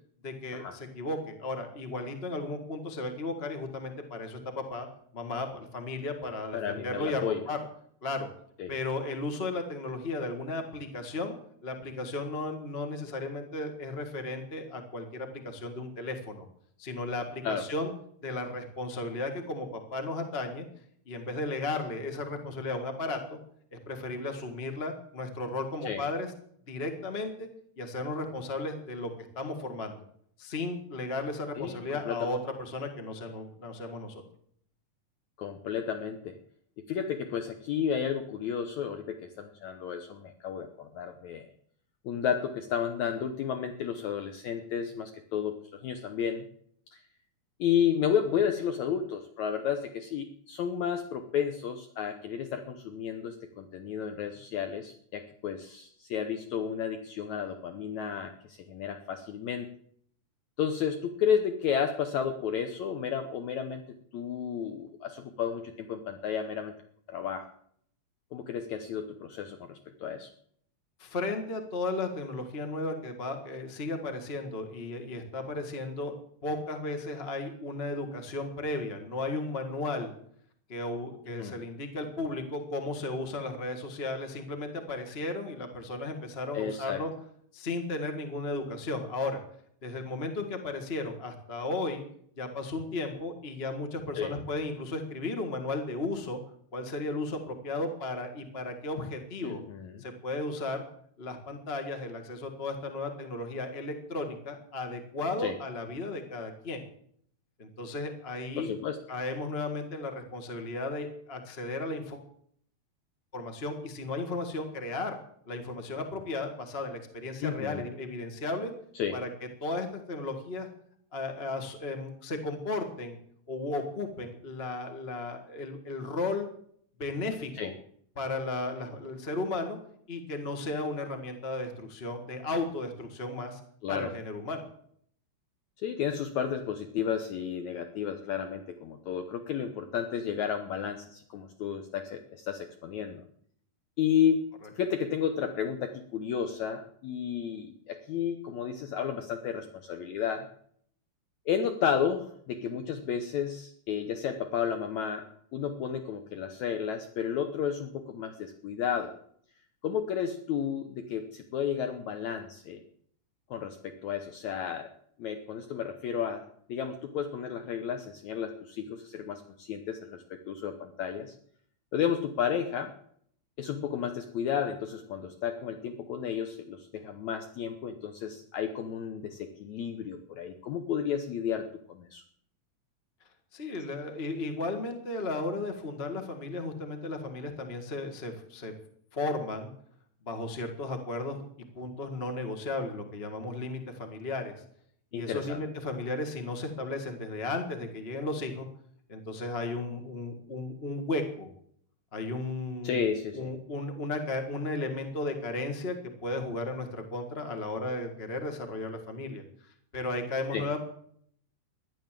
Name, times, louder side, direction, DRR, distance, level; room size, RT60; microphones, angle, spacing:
voice 1, 0.2-4.9 5.1-7.6 8.0-8.3 8.7-11.3 11.6-16.5 16.8-17.9 18.2-20.7 21.1-23.4 23.7-26.3 26.7-27.5 27.8-30.0 30.4-34.2 71.0-76.1 76.4-80.1 80.7-87.1 87.5-89.4 89.8-92.0 92.4-96.4 96.7-99.6 100.0-100.8 101.2-106.8 107.6-108.7 109.1-112.2 113.3-115.2 115.4-118.7 119.1-119.3 119.6-120.7 121.1-123.2 123.5-126.5 127.0-127.7 128.2-129.8 130.1-133.6 133.9-134.6 183.5-188.7 189.1-189.7 190.2-191.4 191.7-194.6 195.1-198.7 199.1-201.5 202.1-203.1 203.3-206.0 206.2-209.4 209.9-210.8, left 2 dB, 30° left, 5 dB, 1.2 m, -34 dB
voice 2, 6.5-7.4 8.6-8.7 17.4-17.7 25.9-26.0 31.6-32.4 35.4-36.4 36.9-41.5 42.0-46.5 46.9-47.0 47.6-59.7 60.6-63.8 64.1-66.7 67.1-67.5 68.3-70.3 81.3-81.5 86.5-87.0 94.2-94.3 99.4-100.0 105.4-105.6 108.6-109.0 117.4-117.8 119.0-119.2 127.6-127.7 133.8-134.1 135.8-143.2 144.0-144.4 144.8-150.5 151.5-155.3 155.5-159.1 159.8-162.8 163.5-164.9 165.2-171.4 171.9-172.9 173.6-182.2 195.1-195.6 202.8-203.5 210.5-210.6, left 8 dB, 70° left, 7 dB, 2.2 m, -32 dB
14.5 x 11.5 x 7.5 m, 0.64 s
omnidirectional pair, 3.7 m